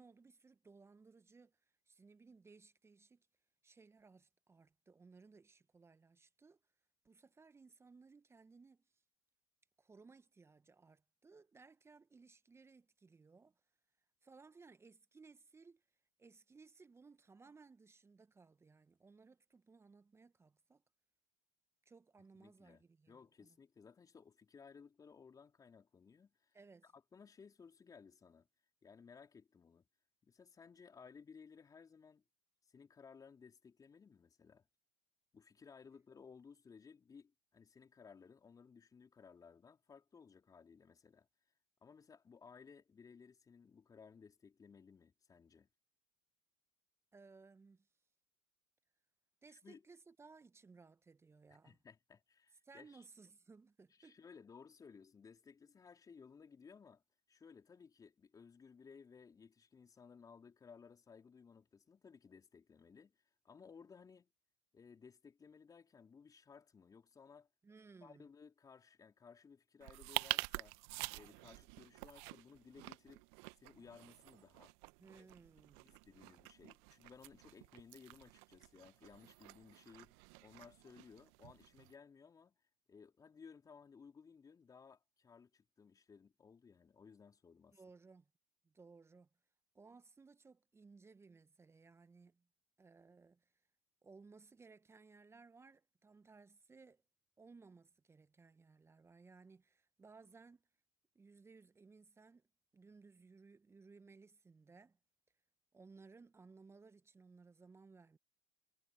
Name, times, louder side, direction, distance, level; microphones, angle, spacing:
voice 1, 0.0-1.6 1.9-3.3 3.6-6.6 7.0-8.9 9.8-13.6 14.2-15.8 16.2-20.8 21.8-23.6 26.5-26.9 47.1-47.9 49.4-51.8 52.6-54.2 67.6-68.3 75.0-76.0 87.7-88.3 88.6-89.3 89.7-92.5 92.8-93.5 94.0-97.0 97.4-100.6 101.1-102.5 102.7-105.0 105.7-108.2, right 4 dB, 15° right, 1.6 m, -61 dB
voice 2, 22.3-26.6 26.8-28.5 28.8-29.9 30.2-32.2 32.7-34.7 35.3-41.3 41.8-45.7 49.5-49.8 51.6-53.0 54.0-57.0 57.3-63.1 63.4-64.3 64.7-67.5 68.0-70.8 71.1-73.3 73.6-74.8 75.2-75.3 75.9-82.6 82.9-87.8, left 6 dB, 25° left, 4.2 m, -60 dB
eating aple, 69.8-81.9, right 29 dB, 60° right, 1.2 m, -48 dB
hypercardioid pair, 80°, 15 cm